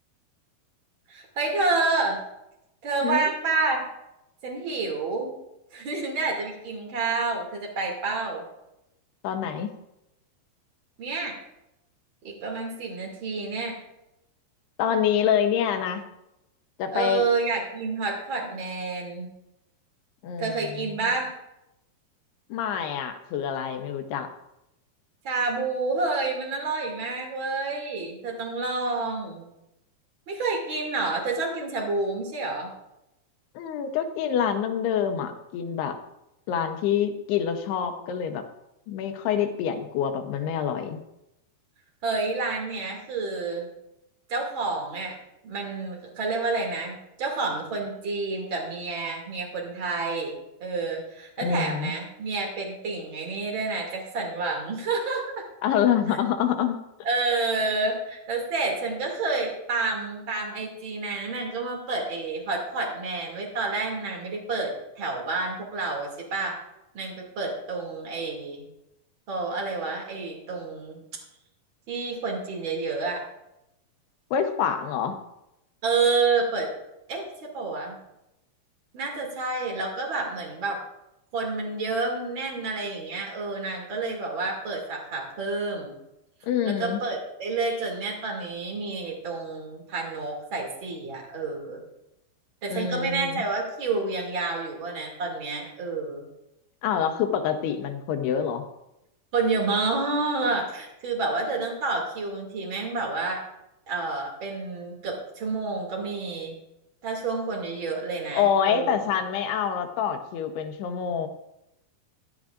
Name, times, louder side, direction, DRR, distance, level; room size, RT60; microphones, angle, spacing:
voice 1, 1.1-2.2 2.8-3.8 4.4-5.3 5.7-8.4 11.0-11.3 12.2-13.8 16.9-19.3 20.4-21.3 25.2-29.5 30.3-32.7 42.0-43.7 44.3-45.1 45.4-55.4 56.1-56.2 57.0-66.6 66.9-68.7 69.3-71.0 71.9-73.2 75.8-76.7 77.1-78.0 78.9-80.8 81.3-86.0 86.6-91.8 92.6-96.3 99.3-103.4 103.9-106.6 107.0-109.0, right 3 dB, 35° right, -1 dB, 2.7 m, -29 dB
voice 2, 9.2-9.7 14.8-16.0 16.8-17.2 20.2-20.6 22.5-24.3 33.6-36.0 36.5-38.4 38.9-41.0 51.4-51.9 55.6-56.8 74.3-75.2 86.5-87.0 92.7-93.4 96.8-98.6 108.3-111.3, left 8 dB, 85° left, 6 dB, 3.0 m, -26 dB
16.5 x 11.0 x 2.5 m, 0.87 s
omnidirectional pair, 4.6 m